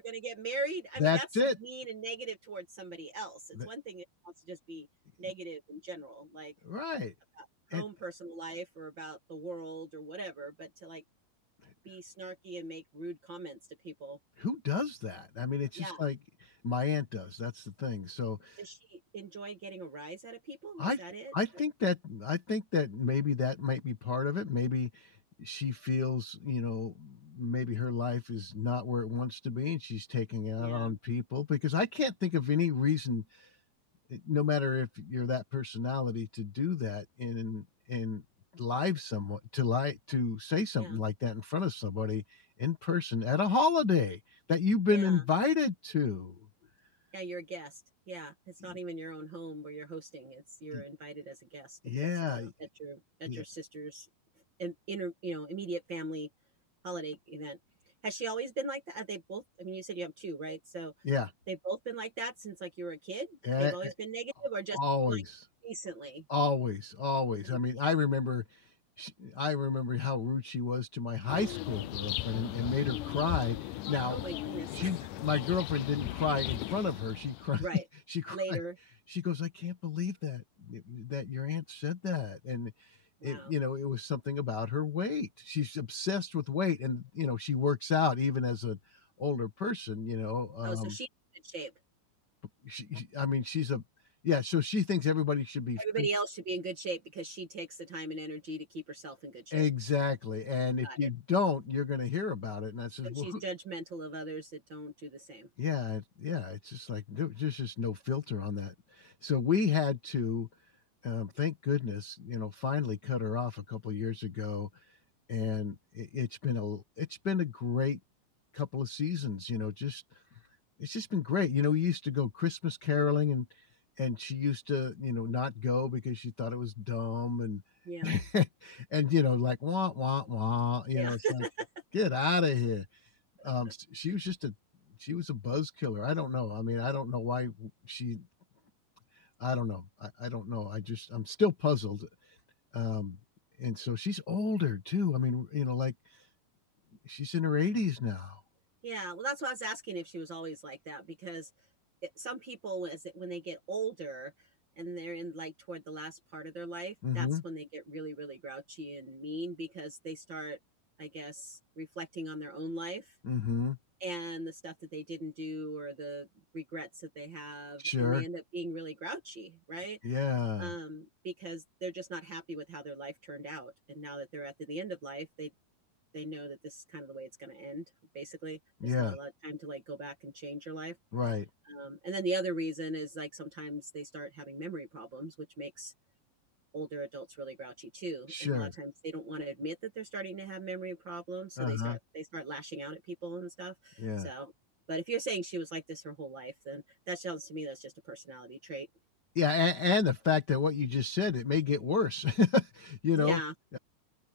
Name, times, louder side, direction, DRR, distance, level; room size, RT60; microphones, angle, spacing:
voice 1, 0.0-1.3 1.6-4.9 5.2-6.5 7.4-7.5 7.7-11.0 11.9-13.6 13.8-14.2 15.8-16.0 18.6-21.6 30.6-30.9 40.8-41.0 44.9-45.2 47.1-47.8 48.1-48.3 48.6-52.5 52.8-54.1 54.6-56.3 56.8-57.6 58.0-60.9 61.5-64.8 65.1-65.2 65.6-66.3 67.5-67.6 74.1-75.0 77.6-77.8 78.3-78.8 83.2-83.5 90.6-91.1 91.4-91.7 95.8-99.6 100.8-101.1 103.0-105.5 127.9-128.1 130.9-131.7 148.8-151.5 152.2-154.3 154.8-160.6 161.0-163.1 164.0-166.3 166.5-170.0 170.6-175.5 176.1-177.8 178.1-181.0 181.7-185.9 186.7-194.5 194.9-198.9 203.2-203.5, right 2 dB, 40° right, 2.0 m, -39 dB
voice 2, 1.0-1.6 3.5-3.7 6.6-7.1 7.7-7.8 14.4-18.6 20.8-21.0 21.3-33.5 34.1-38.2 38.5-46.3 48.7-48.8 50.7-50.8 51.8-52.5 53.2-53.4 61.0-61.3 63.4-63.9 64.7-65.4 66.3-68.6 69.0-74.2 74.7-77.7 78.1-78.6 79.1-80.4 80.7-83.0 83.2-88.8 89.2-90.9 92.6-93.8 94.2-96.1 99.5-103.4 105.6-110.5 111.0-114.7 115.3-118.0 118.5-120.0 120.8-123.5 124.0-127.6 128.0-131.4 131.9-132.8 133.4-134.5 135.0-138.2 139.4-142.1 142.7-143.2 143.6-146.2 147.0-148.4 157.0-157.4 163.2-163.8 167.8-168.2 170.0-170.7 178.8-179.2 181.1-181.5 188.3-188.7 191.6-192.0 194.0-194.3 199.3-203.4, left 6 dB, 50° left, 1.3 m, -31 dB
sound 1, 71.3-77.6, left 17 dB, 90° left, 1.8 m, -38 dB
open air
omnidirectional pair, 4.5 m